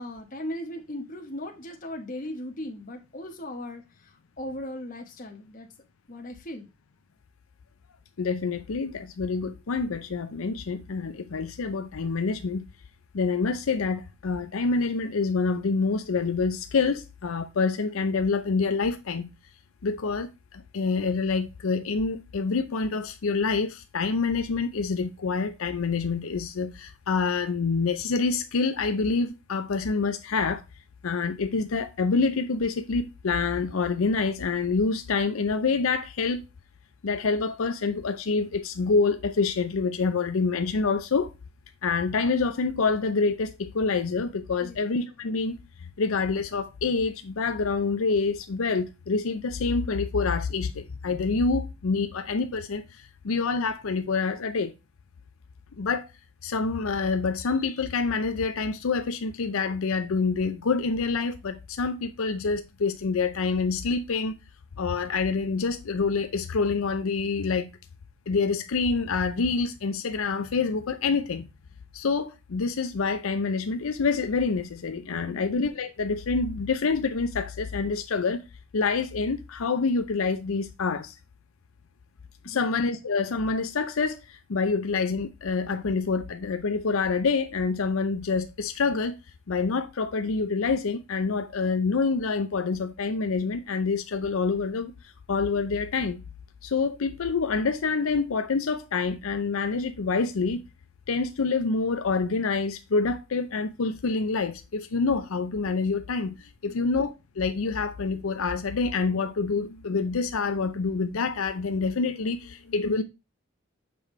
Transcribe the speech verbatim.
Uh, time management improves not just our daily routine but also our overall lifestyle. That's what I feel. Definitely, that's a very good point that you have mentioned. And if I'll say about time management, then I must say that uh, time management is one of the most valuable skills a person can develop in their lifetime, because uh, like uh, in every point of your life, time management is required. Time management is uh, a necessary skill I believe a person must have, and it is the ability to basically plan, organize, and use time in a way that help that help a person to achieve its goal efficiently, which you have already mentioned also. And time is often called the greatest equalizer because every human being, regardless of age, background, race, wealth, receive the same twenty-four hours each day. Either you, me, or any person, we all have twenty-four hours a day. But some uh, but some people can manage their time so efficiently that they are doing the good in their life, but some people just wasting their time in sleeping, or either in just rolling scrolling on the like their screen, uh, reels, Instagram, Facebook, or anything. So this is why time management is ves- very necessary, and I believe like the different difference between success and the struggle lies in how we utilize these hours. Someone is uh, someone is success by utilizing uh, a twenty-four uh, twenty-four hour a day, and someone just struggle by not properly utilizing and not uh, knowing the importance of time management, and they struggle all over the all over their time. So people who understand the importance of time and manage it wisely tends to live more organized, productive, and fulfilling lives. If you know how to manage your time, if you know like you have twenty-four hours a day and what to do with this hour, what to do with that hour, then definitely it will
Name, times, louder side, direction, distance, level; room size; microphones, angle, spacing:
voice 1, 0.0-5.7 6.1-6.7 44.6-44.8 75.2-75.5 82.4-82.7 106.6-106.9, left 1 dB, 40° left, 1.1 m, -38 dB
voice 2, 8.2-12.7 13.1-19.3 19.8-30.6 31.0-36.4 37.0-41.3 41.8-45.6 46.0-52.8 53.2-54.7 55.8-56.1 56.4-64.4 64.8-67.7 68.3-71.5 71.9-78.4 78.7-81.1 82.4-89.2 89.5-94.9 95.3-96.2 96.6-100.6 101.1-113.0, left 4 dB, 80° left, 0.6 m, -27 dB
6.9 x 5.0 x 3.2 m
head